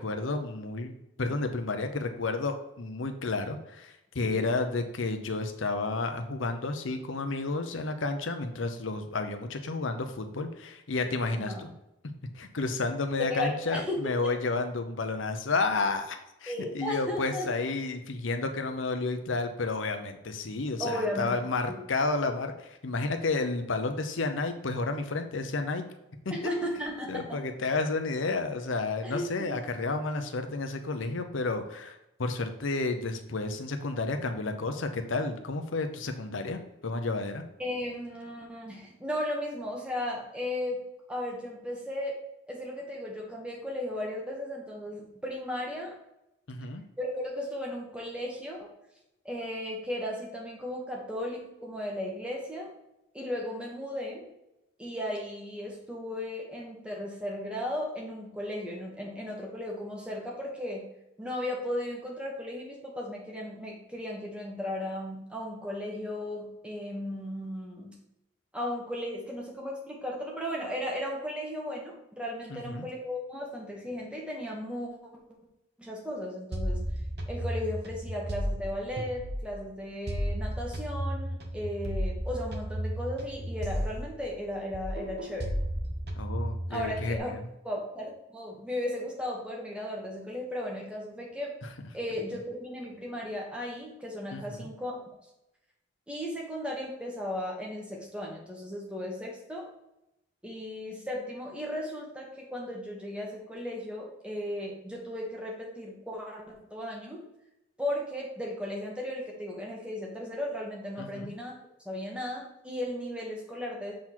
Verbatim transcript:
recuerdo muy, perdón, de primaria que recuerdo muy claro, que era de que yo estaba jugando así con amigos en la cancha mientras los, había muchachos jugando fútbol y ya te imaginas tú, Ajá. cruzando media cancha me voy llevando un balonazo. ¡Ah! Sí, Y yo pues ahí fingiendo que no me dolió y tal, pero obviamente sí, o sea, estaba obviamente. marcado la mar. Imagina que el balón decía Nike, pues ahora mi frente decía Nike. O sea, para que te hagas una idea, o sea, no sé, acarreaba mala suerte en ese colegio, pero por suerte después en secundaria cambió la cosa. ¿Qué tal? ¿Cómo fue tu secundaria? ¿Fue más llevadera? Em, no, lo mismo, o sea, eh, a ver, yo empecé, es lo que te digo, yo cambié de colegio varias veces, entonces, primaria, Ujú. yo recuerdo que estuve en un colegio eh, que era así también como católico, como de la iglesia, y luego me mudé y ahí estuve en tercer grado en un colegio, en, un- en, en otro colegio como cerca porque no había podido encontrar colegio y mis papás me querían, me querían que yo entrara a un colegio, em, a un colegio, es que no sé cómo explicártelo, pero bueno, era, era un colegio bueno, realmente era un Ujú. colegio bastante exigente y tenía mu- muchas cosas. Entonces, el colegio ofrecía clases de ballet, clases de natación, eh, o sea, un montón de cosas y, y era realmente era, era, era chévere. Oh, qué, Ahora qué que ahora genial. puedo pensar, como me hubiese gustado poderme graduar de ese colegio, pero bueno, el caso fue que eh, yo terminé mi primaria ahí, que son acá Ujú. cinco años, y secundaria empezaba en el sexto año. Entonces estuve sexto y séptimo, y resulta que cuando yo llegué a ese colegio, eh, yo tuve que repetir cuarto año, porque del colegio anterior, el que te digo que en el que hice tercero, realmente no Ujú. aprendí nada, no sabía nada, y el nivel escolar de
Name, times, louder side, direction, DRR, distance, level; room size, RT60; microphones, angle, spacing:
voice 1, 0.0-11.7 12.0-25.8 26.2-26.3 27.1-37.4 46.5-46.8 72.5-72.9 86.2-87.4 94.3-94.7 111.0-111.3, left 3 dB, 75° left, 6 dB, 0.7 m, -31 dB
voice 2, 13.2-14.0 14.2-14.3 16.5-17.6 20.8-21.3 21.7-21.8 26.3-27.5 29.0-29.5 37.6-40.8 41.1-42.2 42.5-45.9 47.0-48.7 49.2-52.7 53.1-54.3 54.8-60.9 61.2-68.0 68.5-74.9 75.8-76.8 77.3-85.5 86.7-87.3 87.6-91.5 91.9-94.9 96.1-99.7 100.4-107.2 107.8-111.5 111.8-113.9, left 1 dB, 5° right, -2 dB, 1.3 m, -35 dB
sound 1, 76.5-79.6 80.1-84.5 84.7-87.2, equal, 55° right, 0.9 m, -33 dB
7.4 x 4.0 x 4.4 m, 0.89 s
head